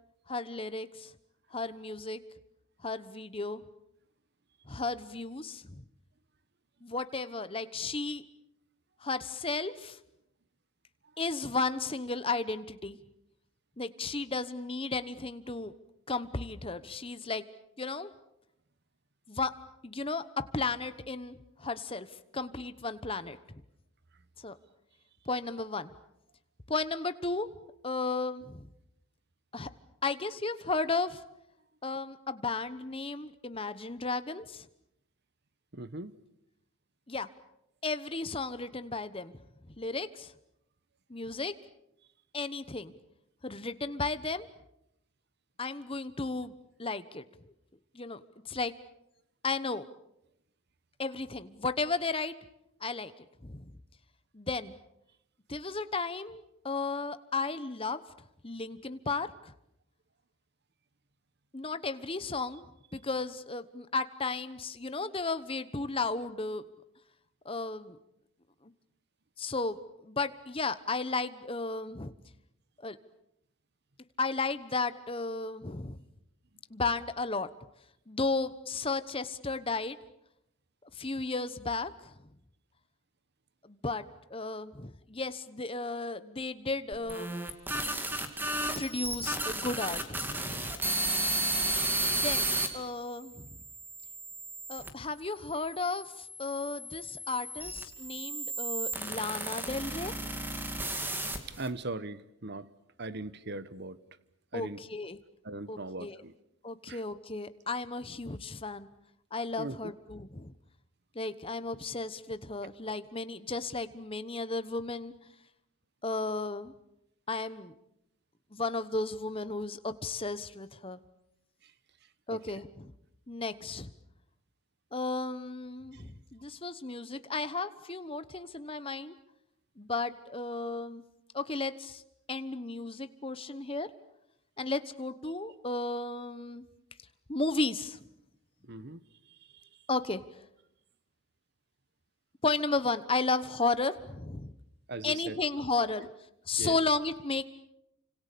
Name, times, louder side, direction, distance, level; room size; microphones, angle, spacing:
voice 1, 0.3-1.1 1.5-2.2 2.8-3.6 4.7-5.8 6.8-8.2 9.0-10.0 11.2-13.0 13.8-15.7 16.1-17.4 17.8-18.1 19.3-19.5 19.8-20.2 20.5-23.6 24.4-24.6 25.3-25.9 26.7-27.5 27.8-28.7 29.5-29.7 30.0-31.2 31.8-34.7 37.1-37.3 37.8-39.4 39.8-40.3 41.1-41.5 42.3-42.9 43.4-44.5 45.6-46.5 46.8-47.2 47.9-48.7 49.4-49.9 51.0-52.3 52.8-53.1 53.4-53.7 54.3-54.7 55.5-58.0 58.4-59.5 61.5-62.7 62.9-66.6 67.4-68.0 68.6-68.7 69.4-69.8 70.0-72.1 72.8-73.0 74.2-76.0 76.7-77.5 78.1-80.0 80.9-81.9 83.6-84.0 84.3-87.3 88.7-90.7 92.1-92.5 92.7-93.5 94.7-100.1 104.5-105.2 105.7-106.2 106.6-108.9 109.3-110.5 111.1-115.1 116.0-116.7 117.3-117.7 118.5-121.0 122.3-122.9 123.3-123.9 124.9-129.1 129.8-131.0 131.3-132.0 132.3-133.9 134.6-136.6 137.3-138.0 139.9-140.2 142.4-144.5 145.0-146.1 146.5-147.4, left 3 dB, 25° left, 1.1 m, -34 dB
voice 2, 35.7-36.1 101.5-102.7 103.0-104.0 104.5-104.8 105.4-106.3 106.9-107.0 109.6-109.9 121.6-121.7 122.3-122.4 125.9-126.0 138.7-139.0 144.9-145.4 146.6-146.8, right 2 dB, 50° right, 1.1 m, -39 dB
sound 1, 86.9-92.7 93.3-94.9 95.7-101.7, right 2 dB, 10° right, 2.3 m, -33 dB
29.5 x 26.0 x 6.9 m
head